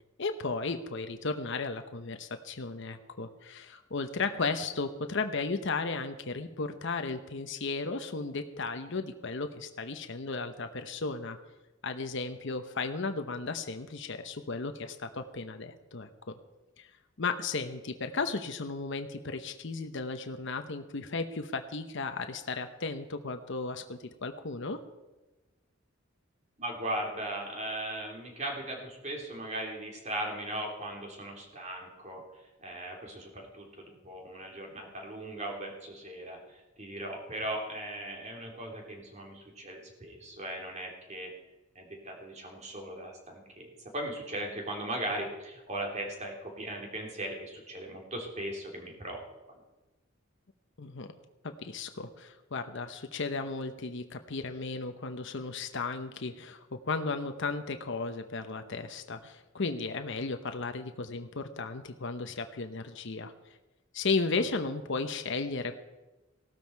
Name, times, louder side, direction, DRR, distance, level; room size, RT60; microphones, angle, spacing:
voice 1, 0.2-11.4 11.8-16.1 16.8-16.9 17.2-24.8 50.8-51.1 51.4-63.3 63.9-65.8, left 4 dB, 65° left, 7 dB, 0.9 m, -35 dB
voice 2, 26.6-41.3 41.7-49.2, right 1 dB, 35° right, 0 dB, 3.3 m, -38 dB
16.5 x 13.0 x 4.7 m, 1.1 s
head